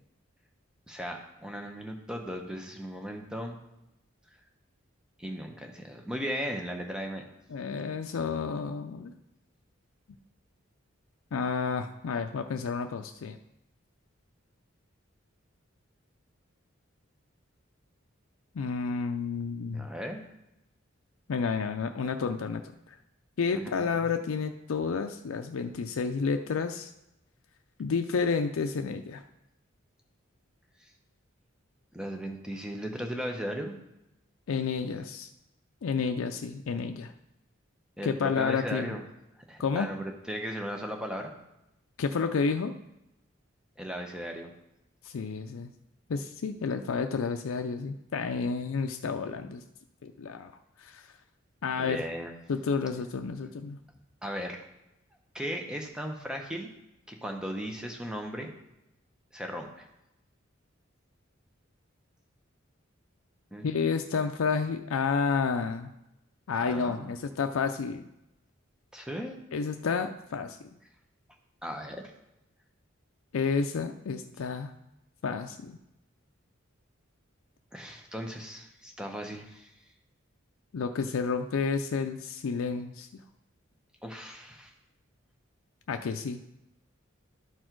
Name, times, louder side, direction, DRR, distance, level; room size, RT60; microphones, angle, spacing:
voice 1, 0.9-3.6 5.2-7.2 19.7-20.2 23.5-24.1 31.9-33.8 38.0-39.0 39.5-41.3 43.8-44.5 51.8-52.3 54.2-54.6 55.3-56.7 57.1-58.5 59.3-59.9 63.5-63.7 66.6-67.1 68.9-69.4 71.6-72.0 77.7-79.7 84.0-84.7, equal, 5° right, 2 dB, 0.9 m, -37 dB
voice 2, 7.5-9.1 11.3-13.4 18.5-19.9 21.3-22.6 22.9-23.0 23.4-26.9 27.8-29.2 34.5-35.3 35.8-37.1 38.0-39.0 39.6-39.9 42.0-42.7 45.0-45.7 46.1-49.6 50.0-50.5 50.8-51.1 51.6-52.0 52.5-53.8 63.6-65.9 66.5-68.0 69.5-70.6 73.3-74.7 75.2-75.8 80.7-83.1 85.9-86.4, left 5 dB, 85° left, 6 dB, 0.4 m, -30 dB
11.5 x 4.3 x 4.5 m, 0.89 s
head